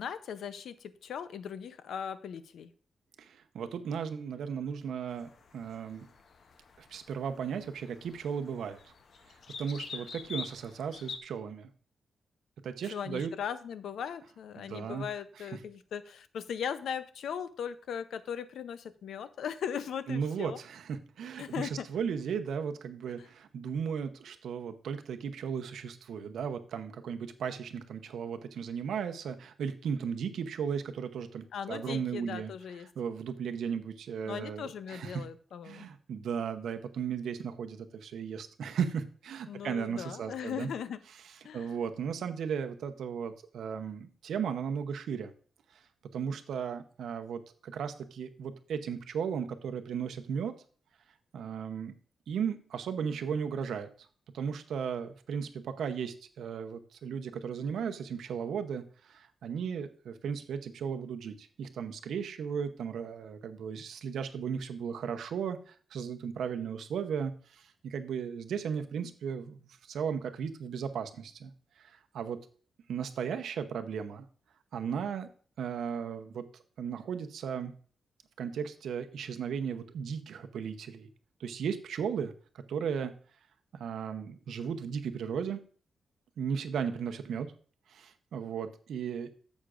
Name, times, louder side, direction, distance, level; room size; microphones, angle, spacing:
voice 1, 0.0-2.7 12.8-20.6 21.4-21.9 23.2-23.3 31.5-32.9 34.2-35.9 39.5-41.0 41.4-41.8, left 8 dB, 85° left, 0.6 m, -38 dB
voice 2, 3.2-6.1 6.8-8.9 9.6-11.7 12.6-13.3 14.6-15.1 20.1-32.5 33.0-35.2 35.6-40.7 41.5-45.3 46.1-50.5 51.3-51.9 52.3-53.9 54.3-71.5 71.8-72.4 72.9-74.2 74.7-75.3 75.6-76.4 76.8-77.7 78.4-81.1 81.4-83.1 83.7-85.6 86.4-87.5 87.9-89.3, right 7 dB, 85° right, 0.8 m, -36 dB
sound 1, 5.1-11.2, left 5 dB, 50° left, 0.7 m, -46 dB
11.5 x 7.3 x 2.5 m
wide cardioid pair, 170°, 0 cm